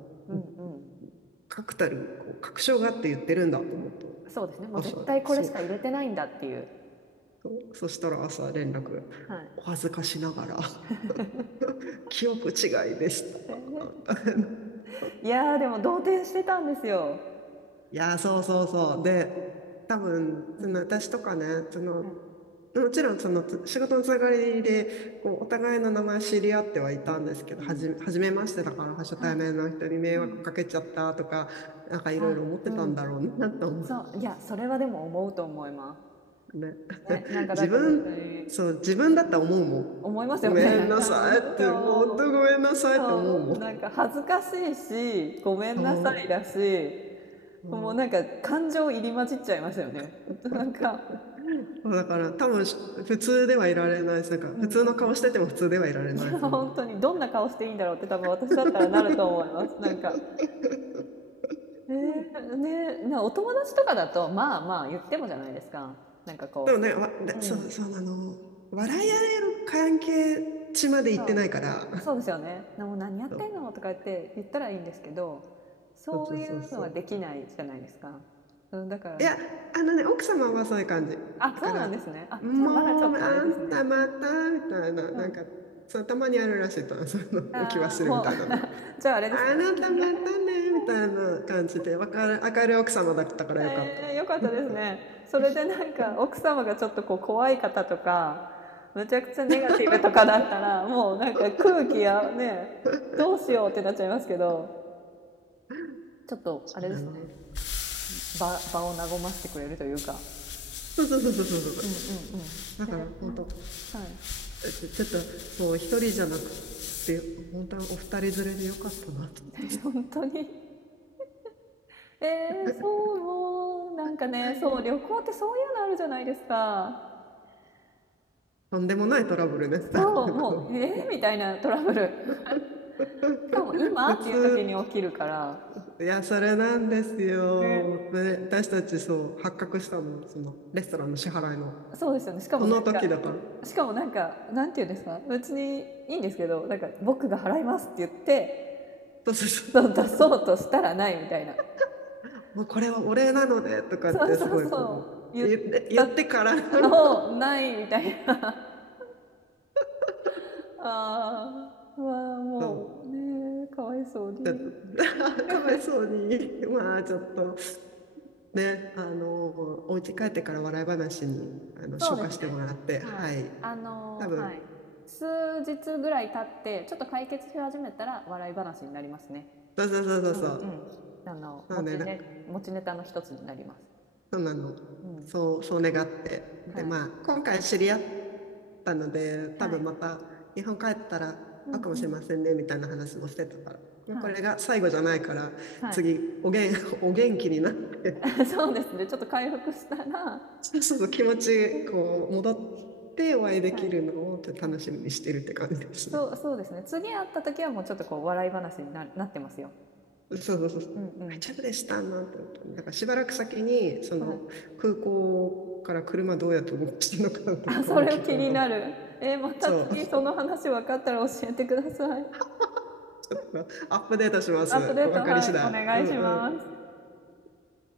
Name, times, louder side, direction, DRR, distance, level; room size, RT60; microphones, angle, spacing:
voice 1, 0.3-0.9 4.3-6.7 9.3-9.5 10.8-11.4 13.5-13.9 14.9-17.2 20.6-20.8 22.0-22.1 27.1-27.8 29.2-29.4 30.2-30.4 32.2-32.4 32.7-33.0 33.9-35.9 37.0-38.4 40.0-42.2 42.9-46.9 47.7-51.0 54.5-54.8 56.1-60.1 61.9-65.9 66.3-66.7 67.3-67.6 71.2-71.3 72.1-75.4 76.1-78.2 78.7-79.3 81.4-83.4 85.1-85.4 87.5-89.4 89.8-90.3 90.7-90.9 93.6-95.0 95.3-102.7 103.2-104.7 106.3-107.2 108.1-110.2 111.8-112.6 112.9-113.5 113.9-114.2 119.4-120.5 121.9-126.9 129.9-132.5 133.5-135.6 137.6-137.9 142.0-143.1 143.6-148.5 149.7-151.6 154.1-155.0 155.3-155.5 156.0-156.1 156.5-158.6 159.0-159.1 160.8-161.7 162.0-164.7 165.5-165.8 172.0-172.6 173.0-173.3 173.6-174.6 175.2-179.4 180.3-180.8 181.3-182.2 182.5-183.7 185.0-185.3 186.7-187.0 189.6-189.8 191.7-192.2 194.1-194.4 195.8-196.0 198.2-200.4 201.7-201.8 203.7-203.9 204.6-204.8 206.1-209.7 211.0-211.4 214.2-214.4 217.7-218.9 219.2-222.3 223.3-223.4 224.7-226.6, right 2 dB, 15° right, 10 dB, 0.5 m, -29 dB
voice 2, 1.5-4.1 4.7-5.1 5.4-5.5 7.4-9.3 9.6-10.8 11.1-11.2 11.6-13.2 13.8-14.5 15.0-15.1 17.9-19.3 19.9-22.0 22.7-33.9 36.5-38.0 38.5-39.9 40.4-43.6 45.8-46.1 47.6-48.0 50.5-50.6 51.4-56.6 58.5-59.2 59.8-61.0 62.0-62.2 66.7-68.4 68.7-70.4 70.7-72.0 73.3-73.4 76.1-76.9 79.2-81.2 81.6-81.9 82.4-85.5 85.9-88.6 89.3-93.9 94.4-94.8 99.5-100.0 101.3-101.5 101.9-102.0 102.8-103.6 105.7-106.0 106.8-107.3 111.0-111.9 112.8-113.5 114.6-115.3 115.6-116.4 117.1-119.3 124.4-124.7 128.7-130.6 132.5-132.6 133.0-134.6 136.0-141.7 142.6-143.4 149.3-149.6 150.0-150.1 151.8-151.9 152.3-155.0 155.4-156.0 156.3-157.2 159.8-160.3 162.6-162.8 164.4-164.6 164.8-167.7 168.5-171.5 171.8-173.5 174.2-174.5 179.8-180.6 181.7-182.1 184.3-184.7 185.3-186.4 186.8-188.0 188.9-190.2 190.6-191.4 191.7-193.8 194.1-197.8 198.0-198.2 200.7-202.6 203.2-206.1 210.3-211.0 211.3-215.6 215.8-218.0 218.3-218.6 219.7-219.9 223.3-226.4, right 2 dB, 65° right, 12 dB, 1.0 m, -27 dB
sound 1, 107.2-119.1, left 6 dB, 80° left, 1.5 m, -39 dB
23.0 x 22.5 x 8.2 m, 2.3 s
head